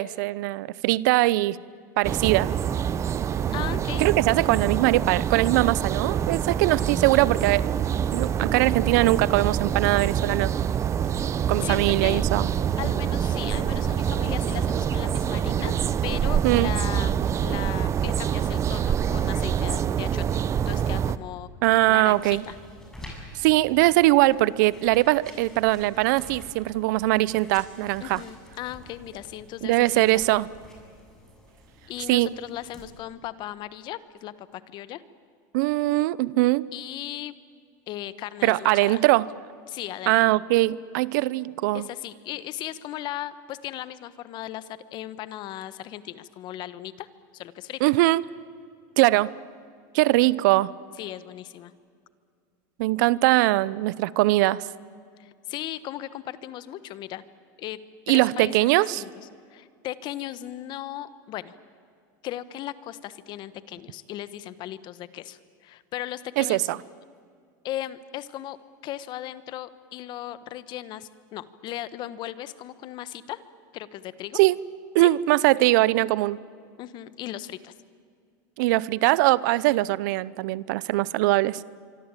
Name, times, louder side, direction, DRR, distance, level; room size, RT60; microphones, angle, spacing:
voice 1, 0.0-1.6 2.0-2.5 4.0-7.7 8.1-10.5 11.5-12.5 16.4-16.7 21.6-22.4 23.4-28.2 29.6-30.5 32.1-32.3 35.5-36.7 38.4-39.3 40.1-41.9 47.8-48.2 49.0-49.3 49.9-50.7 52.8-54.6 58.1-59.0 66.4-66.8 74.3-74.6 74.9-76.4 78.6-81.6, right 18 dB, 70° right, 21 dB, 0.7 m, -21 dB
sound 1, 2.0-21.2, right 8 dB, 30° right, 0.8 m, -26 dB
voice 2, 3.5-4.1 11.6-12.2 12.8-15.7 16.0-21.5 21.9-22.6 28.0-30.2 31.9-35.0 36.7-37.3 37.9-39.0 39.7-40.3 41.7-47.1 47.3-47.8 51.0-51.7 55.2-57.2 57.6-57.8 58.1-59.1 59.5-61.5 62.2-66.7 67.6-68.6 68.8-73.4 73.7-74.4 75.0-75.1 76.8-77.7, left 13 dB, 45° left, 15 dB, 1.3 m, -37 dB
sound 2, 21.6-32.9, left 1 dB, 5° left, 7.0 m, -48 dB
25.0 x 24.5 x 9.1 m, 2.2 s
supercardioid pair, 125°, 10 cm